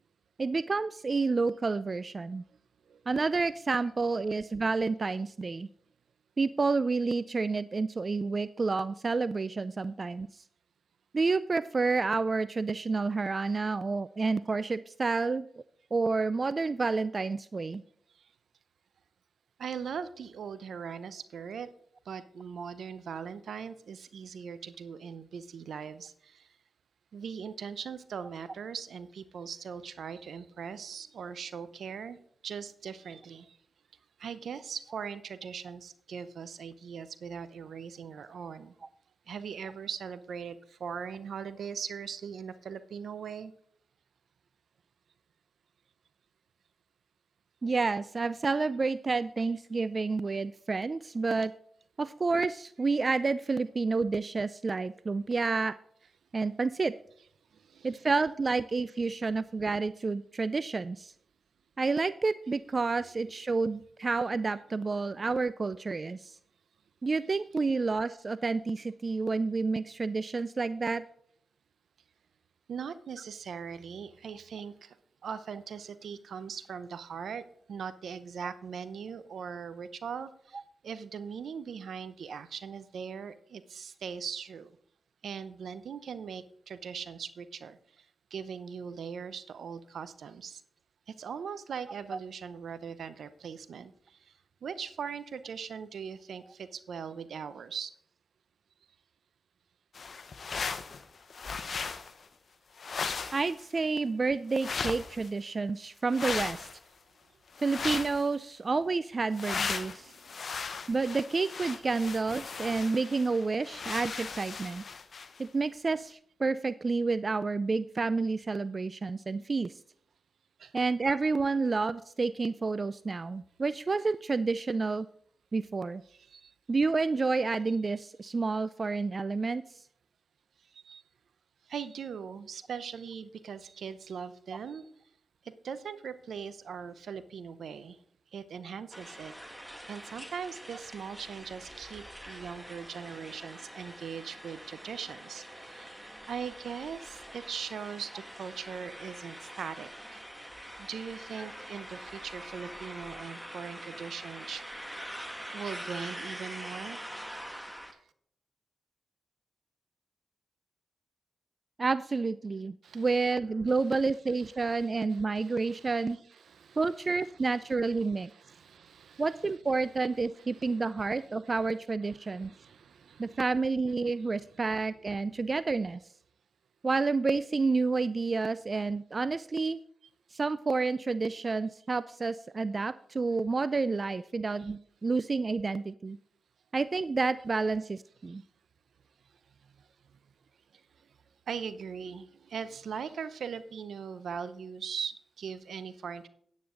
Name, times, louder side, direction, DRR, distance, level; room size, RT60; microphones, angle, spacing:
voice 1, 0.4-2.4 3.1-5.7 6.4-10.4 11.1-15.5 15.9-17.8 47.6-51.5 52.0-55.8 56.3-56.9 57.8-61.1 61.8-66.4 67.0-71.0 82.3-82.4 103.3-106.7 107.6-110.1 110.9-114.8 115.4-119.7 120.7-125.1 125.5-126.0 126.7-129.8 161.8-166.2 166.8-168.3 169.2-172.5 173.2-176.0 176.8-179.8 180.3-186.2 186.7-188.4, right 4 dB, 50° right, 16 dB, 0.4 m, -29 dB
voice 2, 19.6-21.7 22.0-26.6 27.1-33.6 34.2-38.7 39.3-43.5 57.5-58.1 65.1-65.2 72.7-75.0 75.2-84.7 85.2-90.6 91.1-97.9 110.0-110.4 111.7-111.8 120.6-120.7 126.1-126.5 130.6-131.0 131.6-134.9 135.4-138.0 138.3-139.3 139.9-150.2 150.8-154.6 155.5-157.0 162.8-163.1 164.4-166.8 168.0-169.5 170.5-171.6 172.0-173.4 174.2-174.3 184.6-184.7 188.3-188.4 189.2-190.2 190.7-191.1 191.5-196.3, right 7 dB, 80° right, 14 dB, 0.7 m, -41 dB
sound 1, 99.9-101.0 101.3-102.1 102.8-103.6 104.5-105.3 106.1-106.8 107.6-108.2 109.4-115.4, left 5 dB, 65° left, 0.9 m, -37 dB
sound 2, 138.9-157.9, equal, 10° right, 1.8 m, -44 dB
9.5 x 9.4 x 3.8 m, 0.67 s
supercardioid pair, 40°, 0 cm